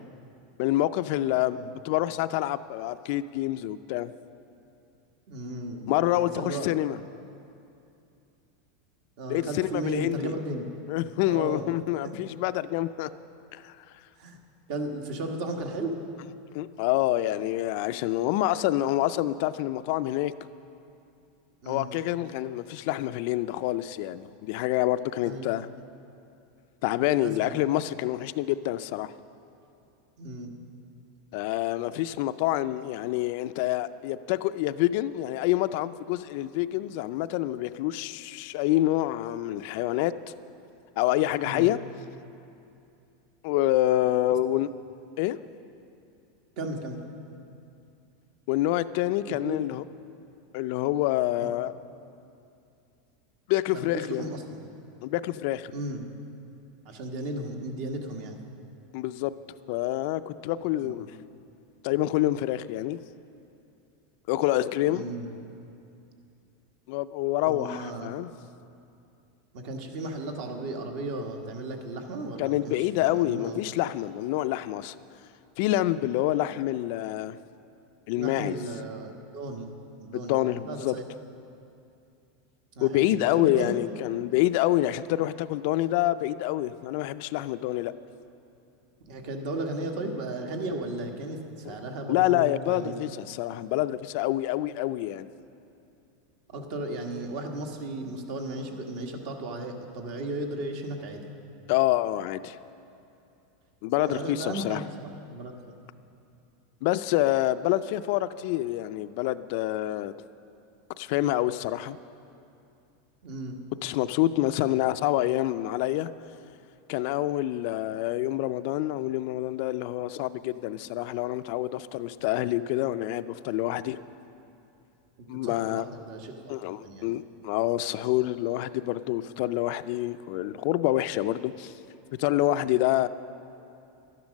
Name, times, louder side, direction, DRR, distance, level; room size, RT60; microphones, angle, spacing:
voice 1, 0.6-1.6 1.8-4.1 5.9-7.0 9.3-10.3 10.9-13.1 13.5-13.8 16.5-20.3 21.7-25.7 26.8-29.1 31.3-40.1 41.0-41.8 43.4-44.7 45.2-45.4 48.5-49.8 50.5-51.7 53.5-54.2 55.0-55.7 58.9-59.3 59.7-61.1 61.8-63.0 64.3-65.0 66.9-68.3 72.4-74.9 75.6-77.4 78.1-78.6 80.1-81.0 82.8-87.9 91.7-91.8 92.1-95.3 101.7-102.6 103.8-104.8 106.8-110.1 111.0-112.0 113.8-116.1 116.9-124.0 125.3-125.9 126.5-131.7 132.2-133.1, left 15 dB, 55° left, 13 dB, 0.3 m, -27 dB
voice 2, 5.3-5.9 6.1-6.7 9.2-10.7 11.3-11.7 12.0-12.2 14.2-14.4 14.7-15.9 21.6-21.9 25.2-25.5 27.2-27.5 30.2-30.5 41.4-41.7 46.6-47.0 49.4-49.6 51.4-51.5 53.7-54.6 55.7-56.0 56.8-58.4 60.8-61.0 64.8-65.3 67.4-68.1 69.5-73.5 78.2-79.7 80.0-80.4 80.6-81.0 82.7-83.7 89.1-92.9 96.5-101.2 104.0-105.5 113.2-113.6 125.4-126.6 126.8-127.1, right 2 dB, 60° right, 3 dB, 1.5 m, -35 dB
12.0 x 10.5 x 6.4 m, 2.6 s
supercardioid pair, 150°, 0 cm